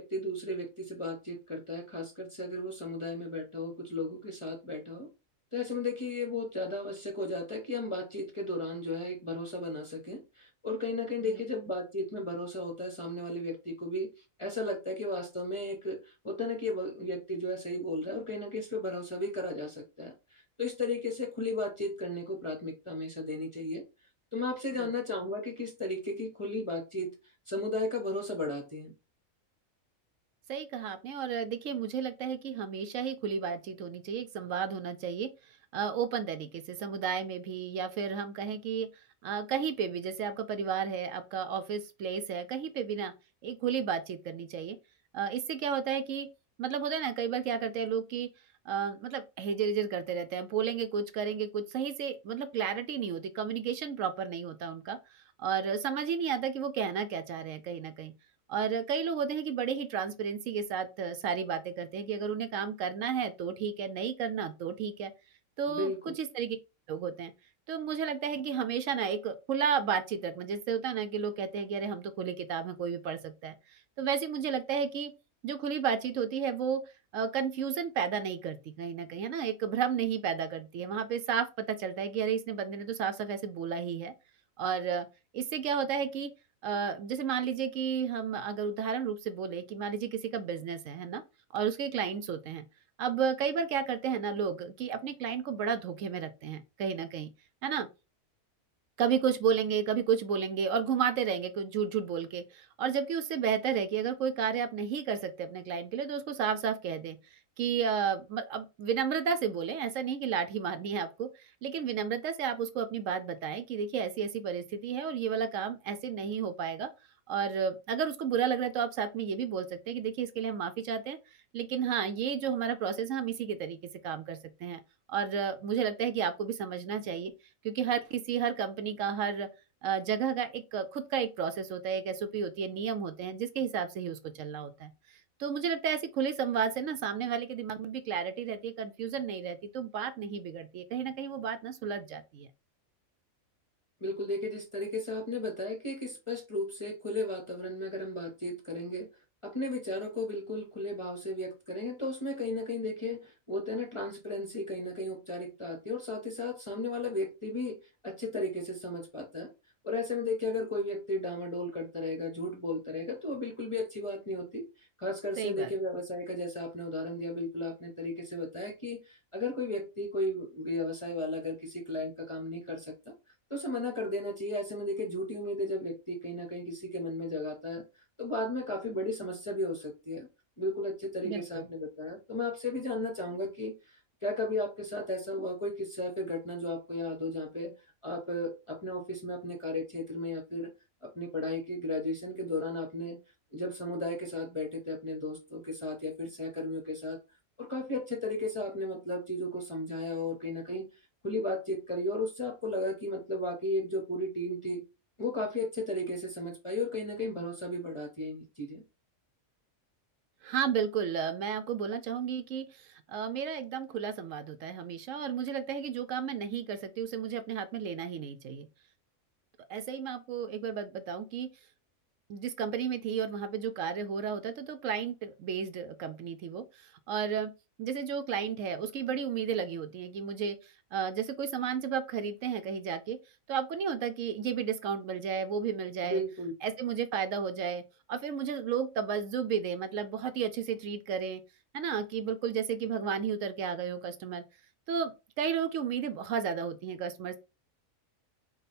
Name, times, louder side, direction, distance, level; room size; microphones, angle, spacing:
voice 1, 0.0-5.1 5.5-14.1 14.4-23.8 24.3-27.1 27.5-28.9 65.7-66.0 144.0-149.1 149.4-157.8 158.0-159.5 159.8-173.1 173.5-177.8 178.2-180.3 180.6-187.7 188.0-190.7 191.0-193.2 193.5-197.2 197.6-200.9 201.2-204.8 205.2-208.8 236.0-236.5, left 1 dB, 30° left, 0.6 m, -35 dB
voice 2, 30.5-35.3 35.7-38.9 39.2-43.1 43.4-44.8 45.1-46.3 46.6-48.3 48.7-58.1 58.5-65.1 65.6-66.6 66.9-67.3 67.7-73.6 74.0-75.1 75.4-76.8 77.1-84.1 84.6-85.1 85.3-86.3 86.6-91.2 91.5-92.6 93.0-97.3 97.6-97.9 99.0-107.2 107.6-116.9 117.3-121.2 121.5-123.8 124.0-124.8 125.1-127.3 127.6-129.5 129.8-134.9 135.4-142.5 165.4-165.7 181.2-181.7 210.4-218.7 219.7-221.5 222.3-227.5 227.8-230.6 230.9-233.2 233.5-236.2 236.6-237.8 238.1-241.4 241.7-244.4 244.9-247.4, right 7 dB, 70° right, 0.9 m, -32 dB
5.0 x 2.3 x 4.1 m
omnidirectional pair, 1.4 m